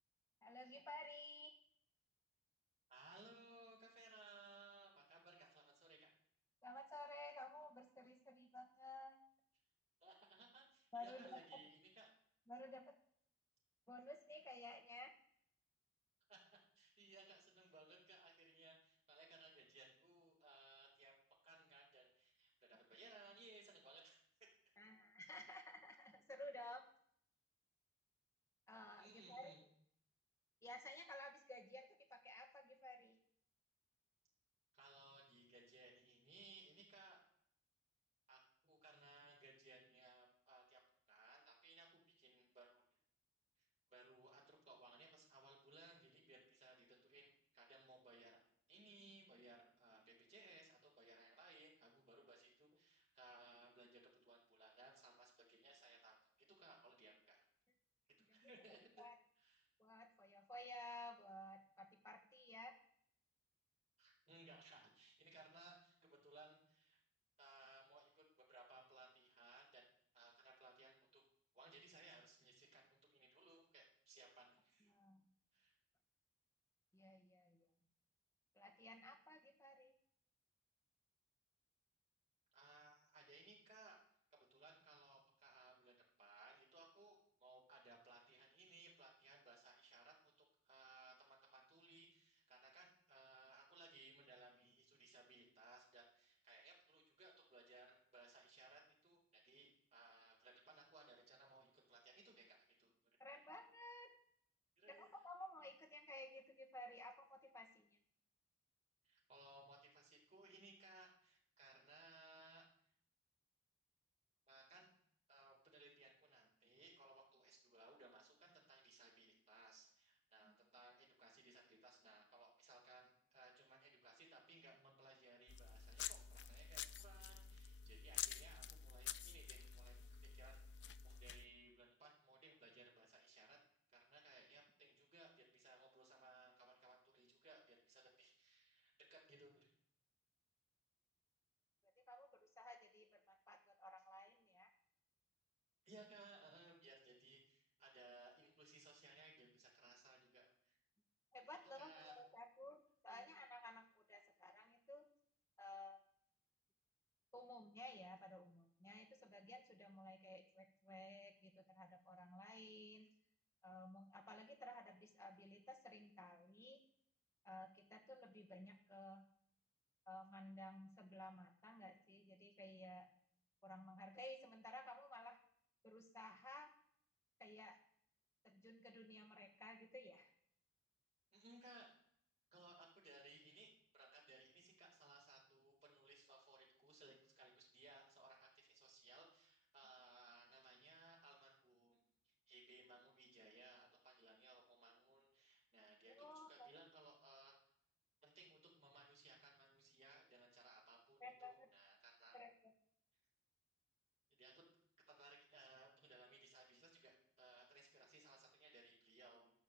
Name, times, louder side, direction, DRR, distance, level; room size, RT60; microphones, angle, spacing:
voice 1, 0.4-1.6 6.6-9.2 10.9-11.7 12.5-13.0 13.9-15.1 24.8-26.8 28.7-29.5 30.6-33.2 58.3-58.4 59.0-59.1 59.8-62.8 74.9-75.3 76.9-77.7 78.5-79.9 103.2-104.1 104.9-108.0 120.4-120.5 142.0-144.7 151.3-155.1 155.6-156.0 157.3-163.1 163.6-166.8 167.4-169.3 170.1-173.1 173.6-175.4 175.8-176.7 177.4-177.8 178.4-180.3 196.1-196.7 201.2-201.7 202.3-202.7, left 1 dB, 15° left, 4 dB, 1.6 m, -56 dB
voice 2, 2.9-6.1 10.0-12.1 16.3-16.4 16.7-21.1 21.4-24.2 24.7-24.8 26.6-26.8 29.0-29.6 34.7-37.2 38.3-40.8 41.1-42.9 43.9-48.4 48.7-57.4 58.2-59.0 59.4-59.7 64.0-67.0 67.4-69.8 70.1-71.3 71.5-74.9 75.5-75.7 82.5-84.0 84.5-102.9 104.8-105.1 109.0-112.6 114.5-114.9 115.3-129.9 130.2-133.6 133.9-139.7 145.8-150.8 151.8-152.1 153.1-153.2 181.3-181.9 182.5-183.7 183.9-192.0 192.2-197.5 198.2-202.4 204.4-204.6 205.1-209.5, right 2 dB, 40° right, -2 dB, 4.5 m, -64 dB
sound 1, 125.5-131.5, left 10 dB, 75° left, 0.5 m, -50 dB
13.5 x 6.1 x 7.7 m, 0.65 s
head